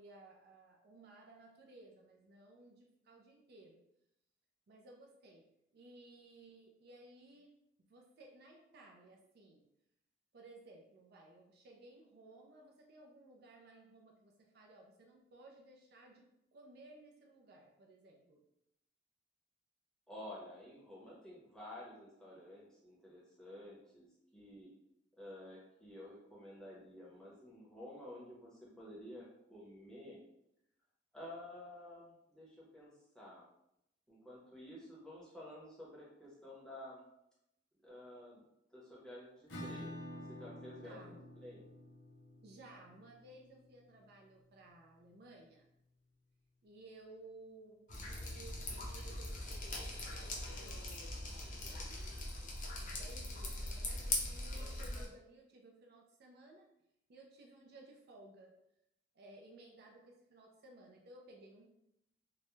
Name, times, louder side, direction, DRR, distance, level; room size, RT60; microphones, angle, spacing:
voice 1, 0.0-3.8 4.7-5.4 5.7-7.5 7.8-9.7 10.3-16.3 16.5-18.4 40.8-41.2 42.4-45.7 46.6-52.1 52.8-56.7 57.1-58.5 59.1-61.7, right 2 dB, 55° right, 0 dB, 0.3 m, -58 dB
voice 2, 20.1-24.7 25.2-30.2 31.1-33.4 34.1-37.0 37.8-38.4 38.7-41.7, left 1 dB, 5° left, -7 dB, 0.7 m, -52 dB
Acoustic guitar / Strum, 39.5-44.9, left 1 dB, 85° left, 0.6 m, -51 dB
Drip, 47.9-55.1, left 2 dB, 40° left, 0.5 m, -41 dB
2.3 x 2.0 x 2.9 m, 0.82 s
head